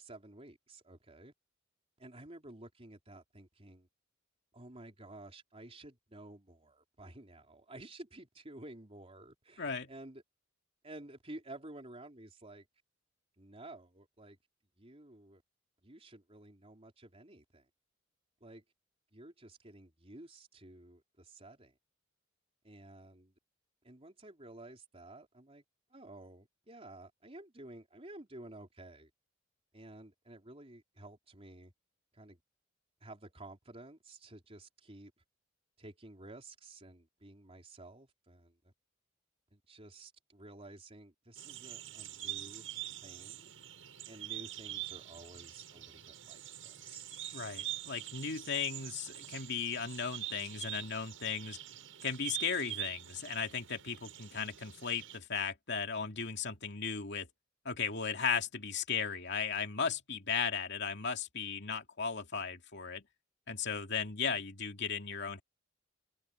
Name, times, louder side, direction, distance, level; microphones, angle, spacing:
voice 1, 0.0-1.3 2.0-3.9 4.5-10.2 10.8-12.7 13.4-14.4 14.8-15.4 15.8-17.7 18.4-18.6 19.1-21.7 22.6-23.3 23.8-25.6 25.9-29.1 29.7-31.7 32.1-32.4 33.0-35.1 35.8-38.7 39.5-42.7 43.0-43.5 44.1-47.1, right 2 dB, 30° right, 3.8 m, -52 dB
voice 2, 9.6-9.9 47.3-51.6 52.0-57.3 57.6-63.0 63.5-65.4, left 6 dB, 60° left, 2.6 m, -36 dB
sound 1, 41.3-55.2, right 13 dB, 90° right, 7.6 m, -45 dB
head